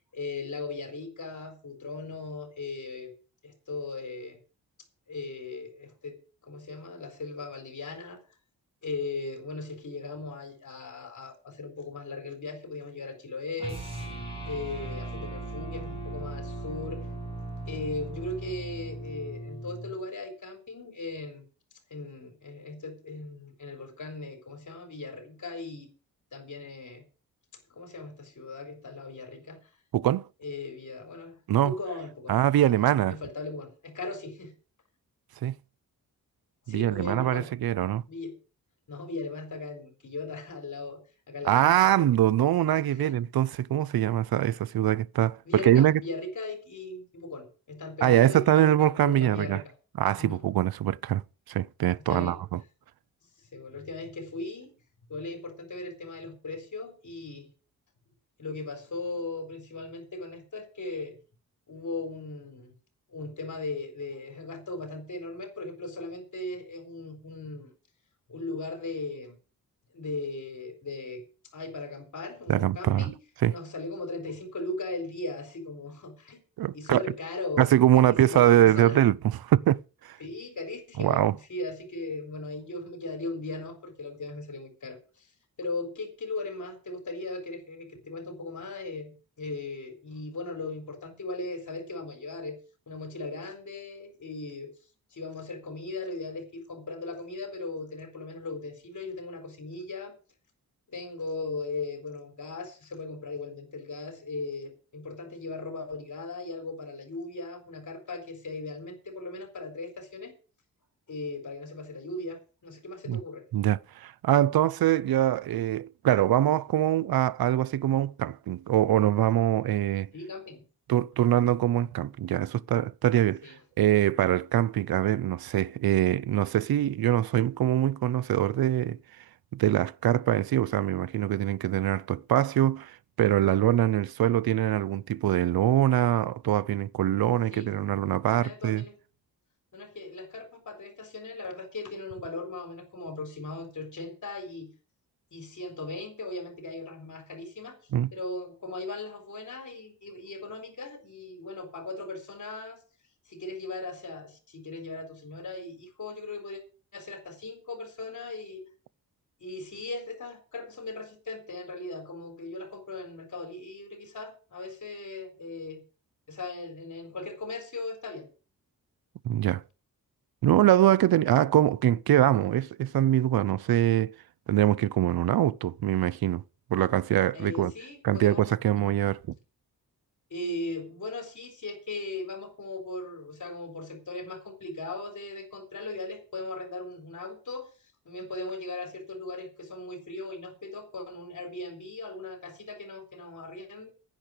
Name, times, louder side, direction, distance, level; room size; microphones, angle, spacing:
voice 1, 0.1-3.1 3.4-4.4 5.1-8.2 8.8-13.8 14.4-17.0 17.7-21.4 21.9-25.9 26.3-27.0 27.5-29.7 30.4-31.4 31.6-32.7 33.1-34.5 36.7-37.5 38.1-38.3 38.9-41.0 41.3-42.1 42.9-43.2 45.5-49.6 50.1-50.4 52.1-52.4 53.4-54.8 55.1-57.5 58.4-61.2 61.7-62.7 63.1-67.8 68.3-69.4 69.9-71.2 71.5-73.2 73.5-76.4 76.7-77.7 77.9-79.0 80.2-85.3 85.6-92.6 92.9-94.7 95.1-100.2 100.9-110.3 111.1-113.5 120.1-120.6 123.4-123.6 137.5-137.7 138.3-139.0 139.7-144.7 145.3-147.8 148.1-152.8 153.3-156.6 156.9-158.6 159.4-165.8 166.3-168.3 177.3-178.5 178.7-179.0 180.3-187.7 188.0-193.9, left 3 dB, 55° left, 4.2 m, -38 dB
sound 1, 13.6-20.0, right 2 dB, 15° right, 6.9 m, -38 dB
voice 2, 29.9-30.2 31.5-31.7 32.3-33.1 35.4-35.5 36.7-38.0 41.4-46.0 48.0-49.6 50.0-51.2 51.5-52.6 72.5-73.1 73.4-73.5 76.6-77.0 77.6-80.2 81.0-81.4 113.1-113.2 113.5-120.1 120.9-123.4 123.8-129.0 129.5-138.8 147.9-148.1 169.2-169.6 170.4-174.1 174.5-176.4 176.7-177.7 178.0-179.2, right 12 dB, 85° right, 0.5 m, -23 dB
10.5 x 10.5 x 6.6 m
wide cardioid pair, 170°, 35 cm